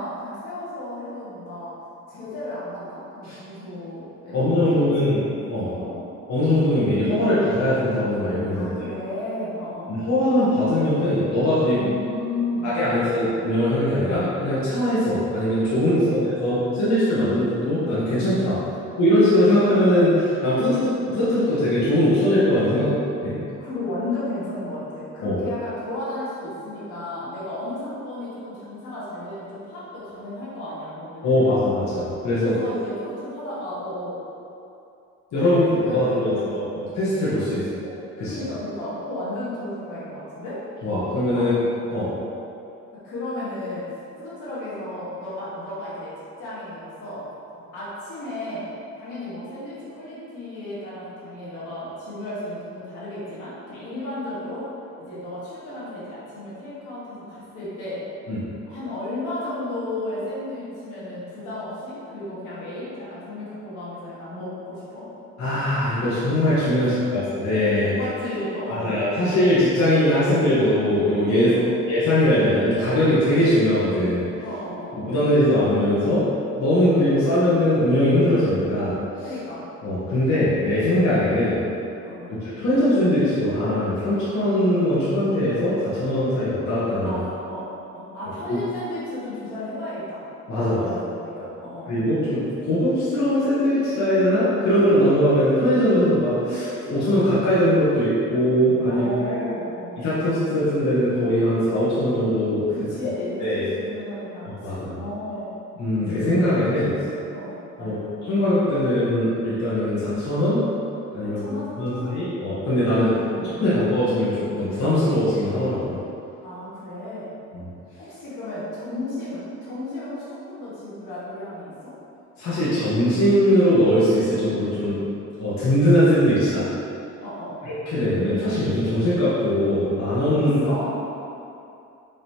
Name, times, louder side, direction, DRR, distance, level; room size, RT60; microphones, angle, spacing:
voice 1, 0.0-1.7 2.1-5.1 5.7-6.0 8.5-9.9 11.7-13.1 15.8-16.3 18.7-18.8 22.7-22.9 23.6-31.6 32.4-34.2 35.5-36.6 37.7-37.9 38.3-40.6 41.3-41.5 41.9-42.1 42.9-43.8 44.2-46.1 46.4-47.2 47.7-48.7 49.0-54.7 55.0-58.0 58.7-65.1 66.8-67.2 67.7-68.9 71.5-71.7 74.4-75.1 79.2-79.6 82.0-82.4 87.0-87.7 87.9-90.2 90.6-91.9 98.9-100.0 102.7-105.5 106.7-106.8 107.3-108.1 111.2-112.2 113.1-113.8 116.4-117.3 118.0-121.9 127.2-127.7 130.4-130.9, left 1 dB, 90° left, -10 dB, 1.5 m, -34 dB
voice 2, 4.3-5.2 5.5-5.7 6.3-8.9 9.9-11.9 12.6-18.6 19.0-22.9 23.2-23.3 25.2-25.4 31.2-32.5 35.3-35.7 35.9-37.7 38.2-38.3 40.8-41.5 41.9-42.1 58.3-58.4 65.4-67.9 68.7-71.5 71.9-74.3 75.1-76.3 76.6-79.0 79.8-81.6 82.4-87.2 88.5-88.6 90.5-90.8 91.3-91.4 91.9-99.4 100.0-102.7 103.0-103.1 103.4-103.7 104.6-105.0 105.8-106.9 107.8-108.0 108.2-110.6 111.1-111.4 111.8-116.0 117.5-117.6 122.4-125.0 125.4-126.7 127.9-130.6, left 1 dB, 70° left, -11 dB, 1.2 m, -21 dB
5.0 x 3.0 x 2.8 m, 2.7 s
cardioid pair, 90°, 30 cm